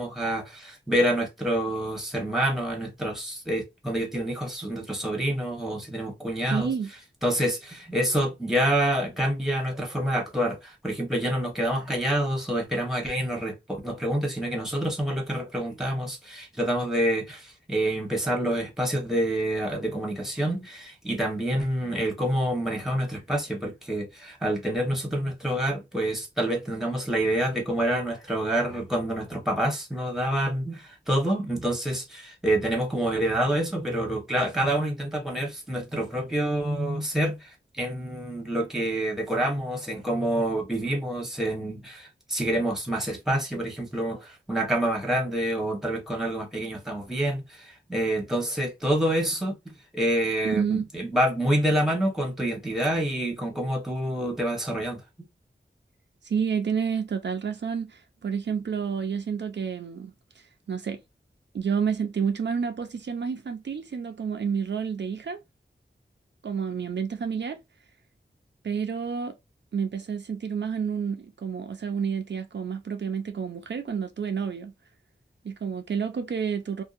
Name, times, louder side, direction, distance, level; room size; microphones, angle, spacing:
voice 1, 0.0-6.7 7.2-55.0, right 1 dB, ahead, 1.1 m, -27 dB
voice 2, 6.5-6.9 50.4-50.9 56.2-61.0 61.5-65.4 66.4-67.6 68.6-69.4 69.7-74.7 75.4-76.8, right 6 dB, 75° right, 0.5 m, -29 dB
2.7 x 2.2 x 2.4 m
wide cardioid pair, 80°, 18 cm